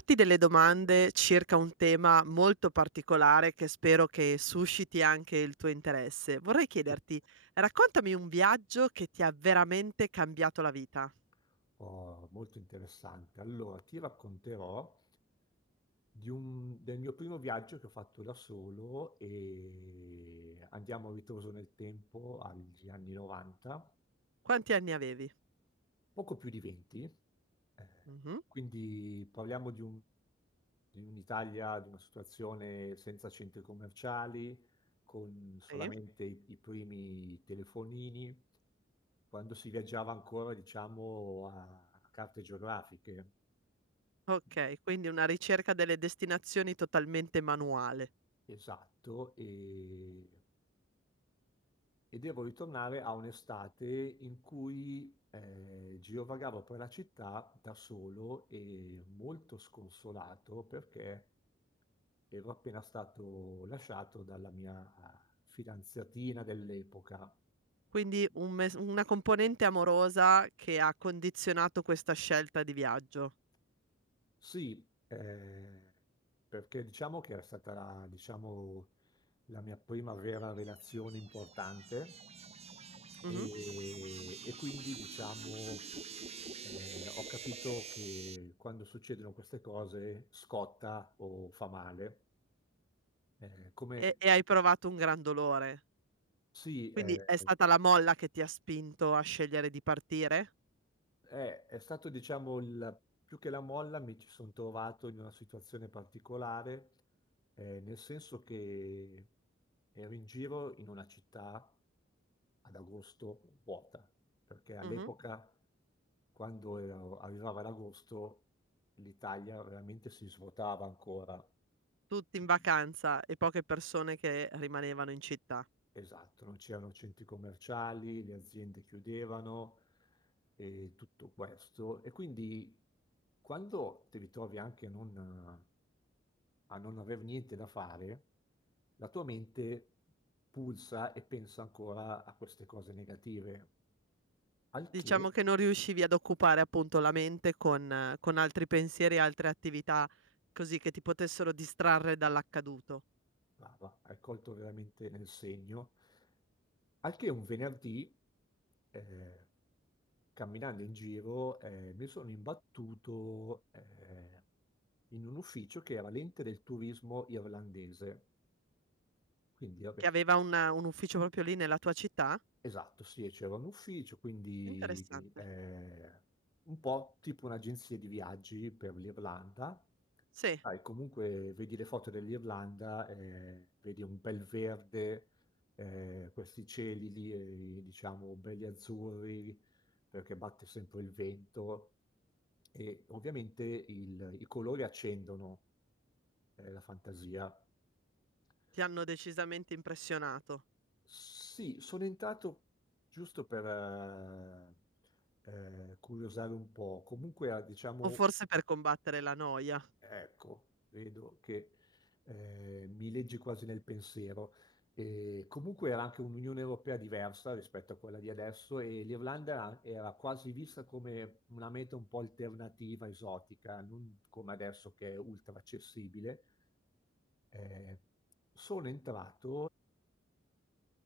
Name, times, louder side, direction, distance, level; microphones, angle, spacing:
voice 1, 0.0-7.2 7.6-11.1 24.5-25.3 28.1-28.4 35.7-35.9 44.3-48.1 67.9-73.3 83.2-83.5 94.0-95.8 97.0-100.5 114.8-115.1 122.1-125.6 144.9-150.1 150.6-150.8 151.1-153.0 170.0-172.4 174.7-174.8 175.1-175.2 180.4-180.6 198.8-200.6 208.0-209.8, right 5 dB, 70° right, 0.9 m, -30 dB
voice 2, 11.8-15.0 16.1-23.9 26.2-27.2 27.8-28.0 28.5-30.0 30.9-34.7 35.1-38.4 39.3-43.3 48.5-50.4 52.1-61.2 62.3-67.3 74.4-75.9 76.5-78.9 79.5-82.2 83.3-85.9 86.6-92.2 93.4-94.1 96.5-97.5 101.2-103.0 103.3-106.9 107.6-109.3 109.9-111.7 112.6-114.1 114.5-115.5 116.4-118.4 119.0-121.5 122.4-122.6 125.9-129.8 130.6-132.8 133.4-135.6 136.7-138.2 139.0-139.9 140.5-143.7 144.7-145.3 153.6-156.2 157.0-158.1 158.9-159.4 160.4-164.4 165.1-168.2 169.6-170.1 172.6-176.2 176.7-179.8 180.6-185.3 185.8-189.6 190.1-191.9 192.7-195.6 196.6-197.6 201.1-202.6 203.1-204.7 205.4-208.2 210.0-210.6 210.9-211.8 212.3-226.4 227.5-228.0 228.6-229.7, left 2 dB, 20° left, 0.9 m, -45 dB
sound 1, 80.4-88.4, right 5 dB, 35° right, 3.2 m, -47 dB
head